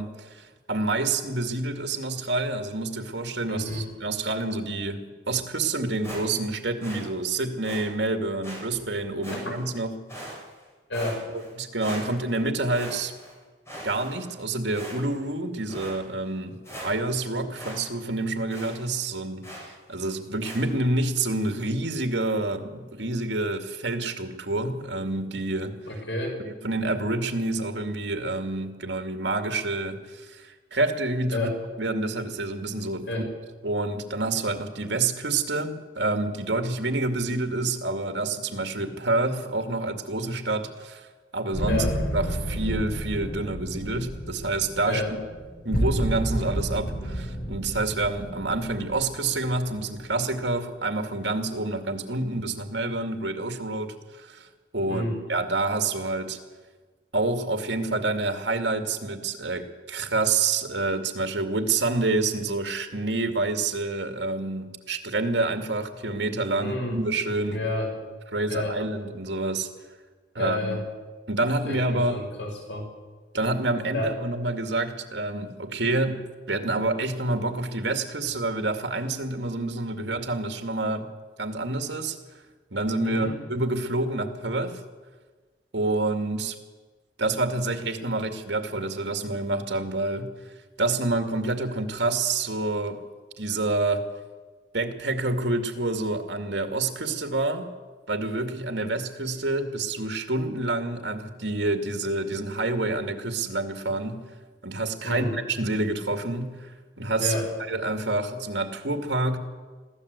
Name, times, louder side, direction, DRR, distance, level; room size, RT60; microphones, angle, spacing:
voice 1, 0.0-10.1 11.6-13.1 13.8-16.6 16.8-19.5 19.9-25.8 26.4-31.5 31.8-33.2 33.6-41.1 41.3-41.8 42.1-45.2 45.6-54.5 54.7-56.4 57.1-67.6 68.3-69.7 70.3-70.8 71.3-72.3 73.3-82.2 82.7-84.8 85.7-86.6 87.2-90.3 90.8-93.0 93.4-94.0 94.7-97.7 98.1-104.3 104.6-107.4 107.7-109.4, right 2 dB, 70° right, 6 dB, 2.3 m, -28 dB
voice 2, 3.4-3.8 9.3-9.5 10.9-11.2 25.9-26.4 31.3-31.6 33.1-33.3 41.7-41.9 44.9-45.1 54.9-55.2 66.6-67.0 67.5-67.9 68.5-68.8 70.4-70.8 71.6-72.9 73.9-74.2 83.0-83.4 105.0-105.4 107.2-107.5, left 1 dB, 80° left, 1 dB, 5.9 m, -30 dB
sound 1, 6.0-6.5 6.8-7.0 7.6-7.8 8.4-8.6 9.2-9.7 10.1-10.6 10.9-11.5 11.8-12.4 12.7-13.3 13.7-14.4 14.7-15.2 15.7-16.0 16.4-16.5 16.6-17.2 17.6-17.8 18.1-18.2 18.5-18.8 19.4-19.7 20.4-20.6, equal, 15° left, 7.4 m, -40 dB
sound 2, 41.5-50.4, right 1 dB, 55° left, 7.1 m, -31 dB
21.5 x 15.5 x 8.2 m, 1.4 s
head